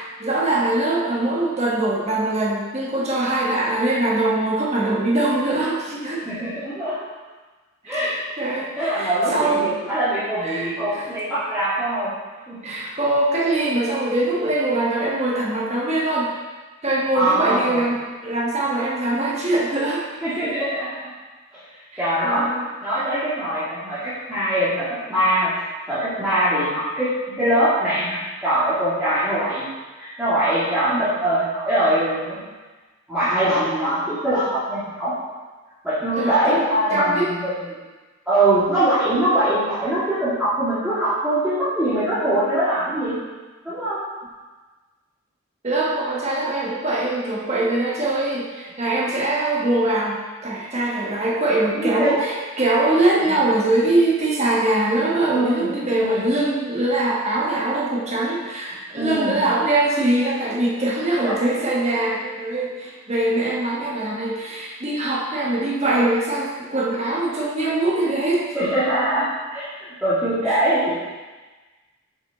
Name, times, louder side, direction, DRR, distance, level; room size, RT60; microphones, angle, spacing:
voice 1, 0.0-6.3 7.8-9.7 10.4-10.7 11.0-11.1 12.6-16.3 16.8-18.0 18.2-20.1 20.4-20.6 22.2-22.7 30.9-31.0 36.2-36.6 36.9-37.3 45.6-68.4 70.5-70.6, right 2 dB, 30° right, -4 dB, 1.3 m, -22 dB
voice 2, 6.2-7.1 7.8-8.1 8.8-12.1 12.5-12.7 17.1-17.8 20.2-21.1 21.5-21.6 22.0-22.5 22.8-25.5 25.9-27.1 27.4-29.7 30.0-32.4 33.1-35.1 35.8-37.6 38.3-43.2 43.6-44.0 51.7-52.3 53.2-53.3 55.3-56.3 58.9-59.5 61.2-61.4 65.4-65.5 68.5-71.1, right 1 dB, 5° right, -15 dB, 1.9 m, -22 dB
6.6 x 6.2 x 3.9 m, 1.3 s
head